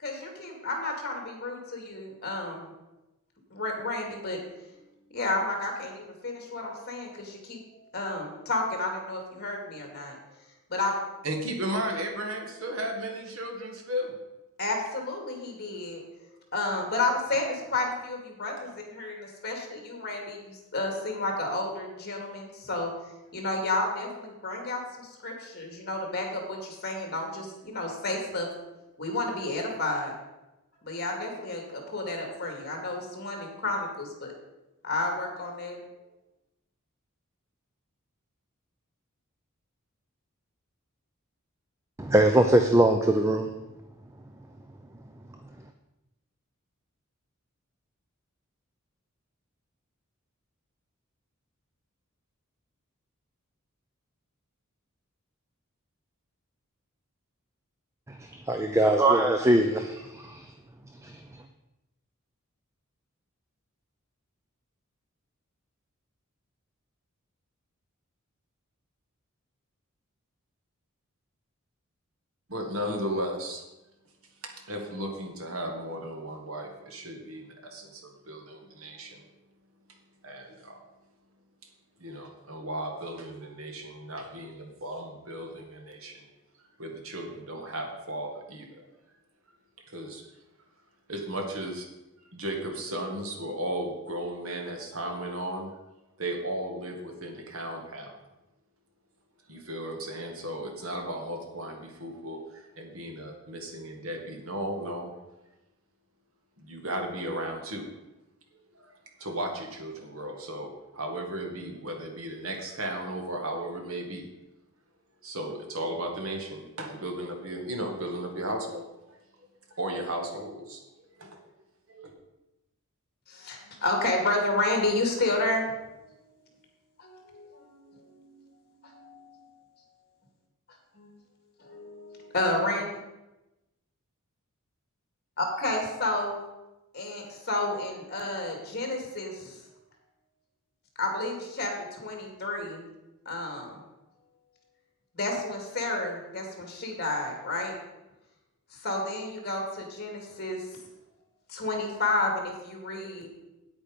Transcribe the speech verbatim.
Cause you keep, I'm not trying to be rude to you, um, Randy, but yeah, I'm like, I can't even finish what I'm saying because you keep um talking. I don't know if you heard me or not, but I. And keep in mind, Abraham still had many children still. Absolutely, he did. Um, but I would say there's quite a few of you brothers in here, and especially you, Randy. You uh, seem like an older gentleman, so you know y'all definitely bring out some scriptures, you know, to back up what you're saying. Don't just, you know, say stuff. We want to be edified. But yeah, I definitely uh, pull that up for you. I know it's one in Chronicles, but I'll work on that. Hey, I just want to say shalom to the room. How you guys doing this evening? But nonetheless, if looking to have more than one wife, it should be the essence of building the nation. And, uh, you know, and while building the nation, not being the bum building a nation where the children don't have a father either. Because as much as Jacob's sons were all grown men as time went on, they all lived within the compound. You feel what I'm saying? So it's not about multiplying, be fruitful, and being a missing and deadbeat. No, no. You got to be around too to watch your children grow. So however it be, whether it be the next town over, however it may be. So it's all about the nation, building up your, you know, building up your household or your households. Okay, Brother Randy, you still there? Uh, Randy. Okay, so and so in uh Genesis, I believe it's chapter twenty-three. Um, that's when Sarah, that's when she died, right? So then you go to Genesis twenty-five, and if you read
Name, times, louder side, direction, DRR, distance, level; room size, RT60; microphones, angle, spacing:
voice 1, 0.0-2.6 3.5-4.4 5.1-10.2 10.7-10.9 14.6-16.0 16.5-22.9 23.3-28.5 29.0-30.1 30.8-34.3 34.8-35.8 123.3-126.0 127.0-128.4 128.8-129.5 131.0-131.1 131.6-131.9 132.3-132.9 135.4-136.4 136.9-139.6 141.0-142.8 143.3-143.8 145.1-147.7 148.8-150.6 151.5-153.3, left 2 dB, 45° left, 2 dB, 2.4 m, -31 dB
voice 2, 11.2-14.2 72.5-73.6 74.7-79.3 80.2-80.8 82.0-86.3 86.8-88.8 89.9-90.3 91.1-91.9 92.3-95.7 96.2-98.1 99.5-105.1 106.6-107.8 108.8-108.9 109.2-114.3 115.2-119.2 119.8-121.4 121.9-122.1, right 1 dB, 70° right, 3 dB, 1.9 m, -35 dB
voice 3, 42.0-43.5 58.5-60.4 61.0-61.1, right 1 dB, 15° right, 5 dB, 0.5 m, -22 dB
9.2 x 8.6 x 5.2 m, 0.99 s
head